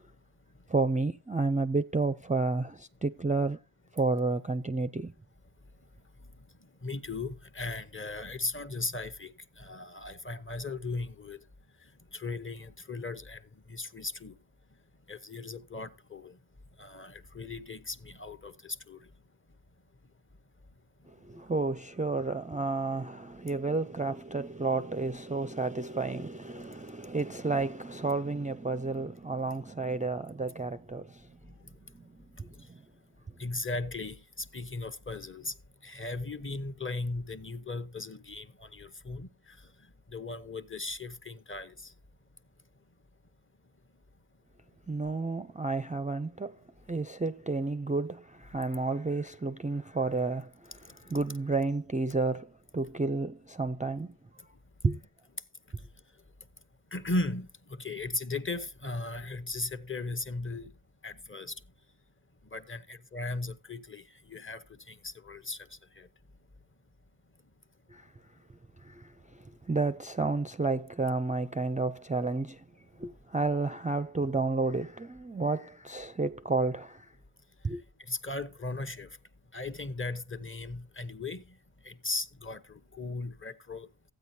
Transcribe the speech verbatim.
For me, I'm a bit of a stickler for uh, continuity. Me too, and uh, it's not just sci-fi. Uh, I find myself doing with thrilling thrillers and mysteries too. If there is a plot hole, uh, it really takes me out of the story. Oh, sure. Uh, a well crafted plot is so satisfying. It's like solving a puzzle alongside uh, the characters. Exactly. Speaking of puzzles, have you been playing the new pu- puzzle game on your phone? The one with the shifting tiles? No, I haven't. Is it any good? I'm always looking for a good brain teaser to kill some time. Okay, it's addictive. Uh, it's deceptive and simple at first, but then it ramps up quickly. You have to think several steps ahead. That sounds like uh, my kind of challenge. I'll have to download it. What's it called? It's called Chrono Shift. I think that's the name anyway. It's got a cool retro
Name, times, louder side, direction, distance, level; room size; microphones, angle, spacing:
voice 1, 0.7-3.6 3.9-5.1 21.2-31.5 32.4-32.8 44.9-46.6 46.9-50.7 51.1-54.2 54.8-55.0 67.9-68.1 68.8-69.1 69.7-72.6 73.0-77.1 77.6-77.8, right 3 dB, 15° right, 0.5 m, -31 dB
voice 2, 6.8-9.3 9.6-11.4 12.1-13.4 13.7-14.3 15.1-16.3 16.8-19.0 33.4-35.5 35.8-39.3 40.1-41.9 56.9-60.7 61.0-61.5 62.5-64.0 64.3-65.6 66.0-66.1 78.1-79.1 79.5-81.4 81.8-83.9, left 2 dB, 25° left, 0.9 m, -37 dB
15.0 x 8.9 x 2.7 m
wide cardioid pair, 75°, 48 cm